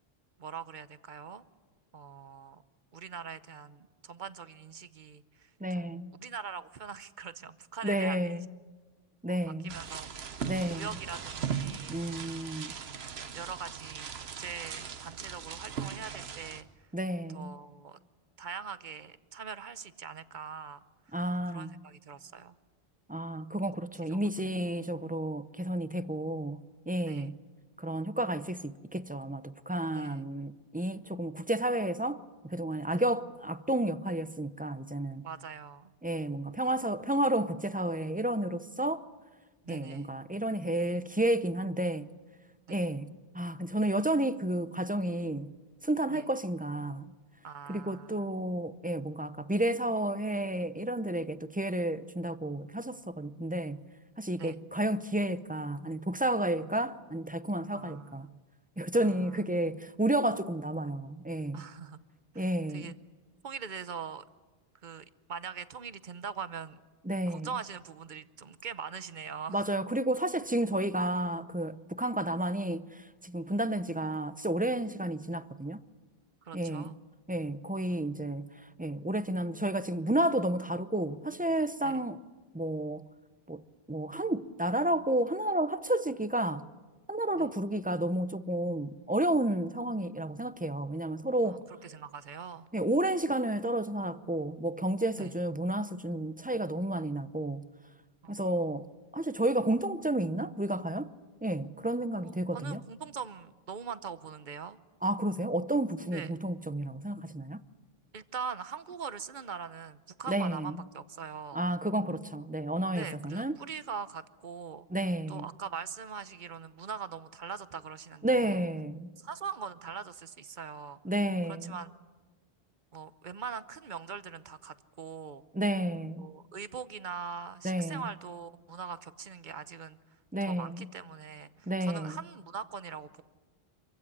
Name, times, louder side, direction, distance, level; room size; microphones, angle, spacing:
voice 1, 0.4-1.4 1.9-2.6 2.9-5.9 6.2-8.4 9.3-10.1 10.7-12.0 13.3-16.9 17.3-18.0 18.4-21.2 21.4-22.6 24.1-24.2 24.4-24.6 27.1-27.3 29.9-30.2 32.9-33.1 35.2-35.9 39.6-40.1 42.7-42.8 46.1-46.3 47.4-48.3 54.3-54.6 56.6-56.7 57.7-58.4 58.9-59.3 59.6-59.8 61.5-62.0 62.3-62.9 63.4-64.2 64.8-66.8 67.3-69.7 76.4-77.0 81.8-82.1 87.3-87.5 91.4-92.7 95.2-95.4 98.2-98.5 102.2-104.8 106.1-106.3 108.1-111.6 112.9-114.9 115.3-118.6 119.2-121.0 121.5-121.9 122.9-125.4 126.2-130.0 130.4-133.2, right 6 dB, 50° right, 1.0 m, -42 dB
voice 2, 5.6-6.1 7.8-8.5 9.2-9.7 10.5-10.9 11.9-12.7 16.9-17.6 21.1-21.7 23.1-27.3 27.8-35.3 36.0-39.1 39.7-42.1 42.7-43.1 43.3-45.5 45.8-47.1 47.7-53.8 54.2-58.3 58.8-61.6 62.3-62.9 67.1-67.5 69.5-75.8 76.5-76.9 77.3-78.5 78.8-82.2 82.5-83.0 83.5-86.7 87.1-91.6 92.7-97.6 98.3-98.9 99.1-101.1 101.4-102.8 105.0-107.6 110.3-110.7 111.5-113.6 114.9-115.4 118.2-119.1 121.0-121.8 125.5-126.3 127.6-128.0 130.3-130.8 131.7-132.2, right 1 dB, 10° right, 0.5 m, -31 dB
sound 1, 9.7-16.6, right 7 dB, 80° right, 1.2 m, -39 dB
26.0 x 16.0 x 9.8 m
omnidirectional pair, 1.0 m